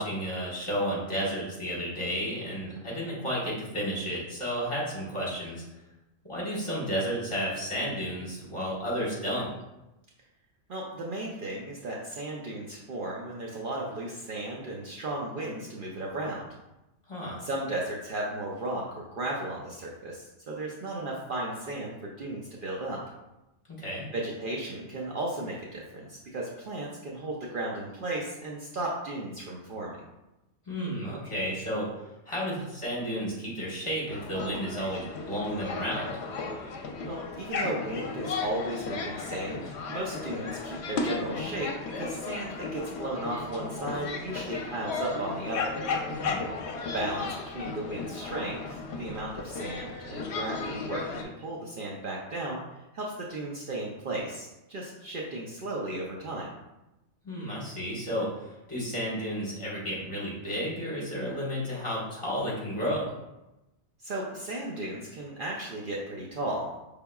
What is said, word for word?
watching a show on deserts the other day, and I didn't quite get to finish it, so I had some questions. Why do some deserts have sand dunes while others don't? Well, the main thing is that sand dunes form when there's a lot of loose sand and strong winds to move it around. Huh. Some deserts have more rock or gravel on the surface, so there's not enough fine sand for dunes to build up. Okay. Vegetation can also make a difference because plants can hold the ground in place and stop dunes from forming. Hmm, okay, so how do sand dunes keep their shape if the wind is always blowing them around? Well, even though wind is always moving sand, most dunes keep their general shape because sand that gets blown off one side usually piles up on the other. The balance between the wind's strength, the amount of sand, and gravity working to pull the sand back down helps the dune stay in place, just shifting slowly over time. Hmm, I see. So do sand dunes ever get really big, or is there a limit to how tall they can grow? So, sand dunes can actually get pretty tall.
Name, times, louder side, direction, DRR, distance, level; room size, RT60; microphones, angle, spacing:
voice 1, 0.0-5.6 6.2-9.5 17.1-17.4 23.8-24.1 30.7-31.9 32.3-36.2 46.1-46.4 57.2-63.1, equal, 25° left, -6 dB, 1.3 m, -32 dB
voice 2, 10.7-16.5 17.4-23.0 24.1-30.0 37.0-45.7 46.9-52.6 52.9-56.5 64.0-66.7, right 1 dB, 55° right, -3 dB, 0.7 m, -35 dB
sound 1, 34.1-51.2, left 4 dB, 70° left, 0.8 m, -35 dB
5.6 x 3.5 x 2.3 m, 0.96 s
omnidirectional pair, 1.2 m